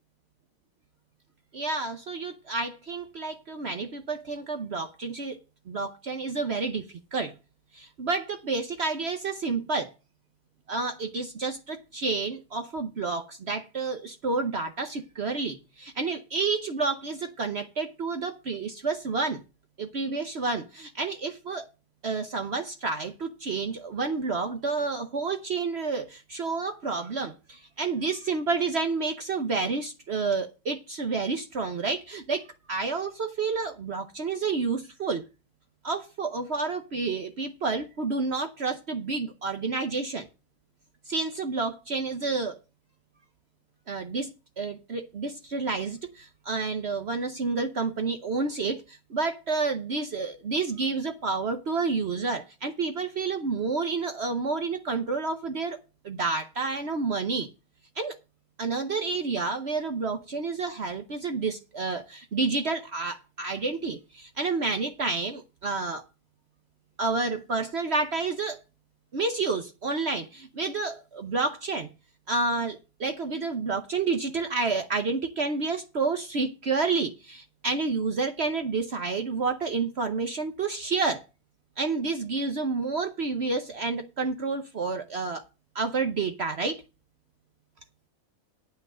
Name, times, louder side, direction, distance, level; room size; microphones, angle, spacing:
voice 1, 1.5-5.4 5.7-7.3 7.7-9.9 10.7-19.4 19.8-21.7 22.0-35.2 35.8-40.3 41.1-42.6 43.9-55.8 56.0-57.5 58.0-58.2 58.6-66.0 67.0-68.6 69.1-71.9 72.3-81.2 81.8-85.4 85.7-86.8, right 4 dB, 50° right, 1.0 m, -30 dB
9.3 x 5.8 x 7.5 m
omnidirectional pair, 1.7 m